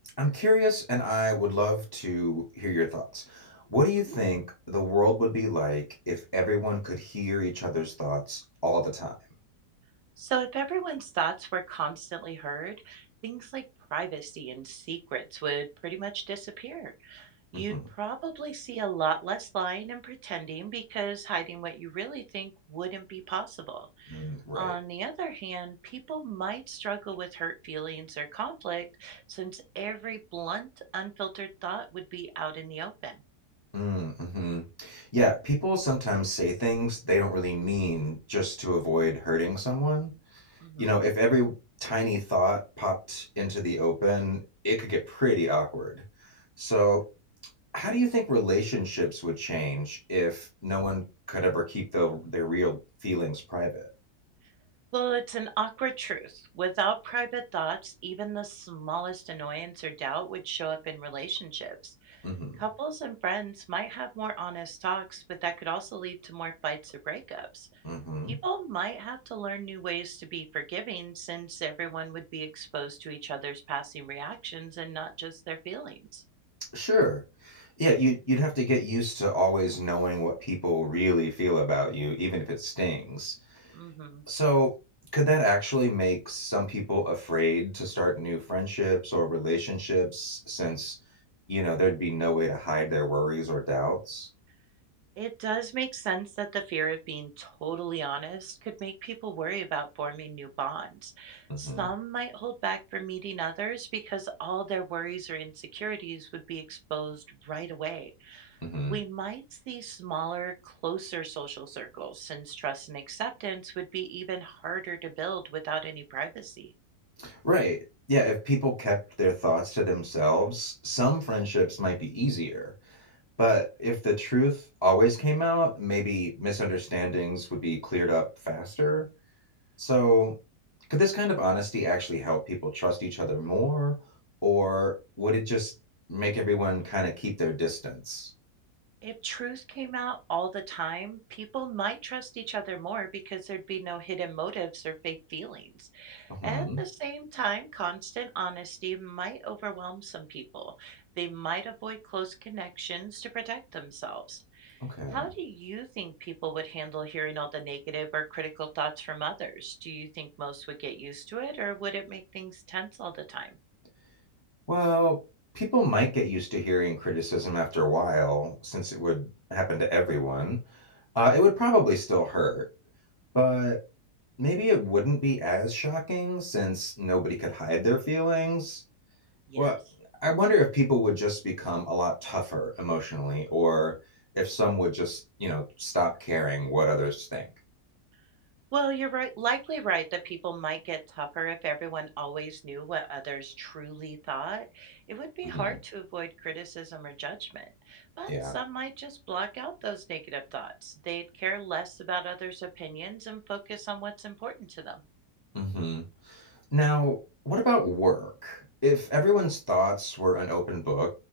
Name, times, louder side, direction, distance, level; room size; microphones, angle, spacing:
voice 1, 0.2-9.1 17.7-17.8 24.1-24.7 33.7-40.4 40.8-41.5 41.8-46.0 46.6-47.1 47.7-53.9 62.2-62.6 67.8-68.4 76.7-83.3 84.3-84.8 85.1-91.0 91.5-94.3 101.5-101.8 108.6-109.0 117.2-117.8 118.1-123.0 123.4-129.1 129.8-130.3 130.9-134.0 134.4-135.7 136.1-138.3 146.4-146.8 154.8-155.2 164.7-165.2 165.5-170.8 171.1-172.7 173.3-173.8 174.4-178.8 179.5-179.8 180.2-184.0 184.3-187.5 195.4-195.7 198.3-198.5 205.5-207.2 207.4-211.1, equal, 30° left, 0.4 m, -27 dB
voice 2, 10.2-13.6 13.9-33.2 40.6-40.9 54.9-62.3 62.6-67.8 68.3-76.2 83.7-84.2 95.2-108.6 108.9-116.7 139.0-163.5 179.5-179.7 188.7-205.0, right 7 dB, 75° right, 1.1 m, -35 dB
3.3 x 2.6 x 2.6 m
omnidirectional pair, 1.8 m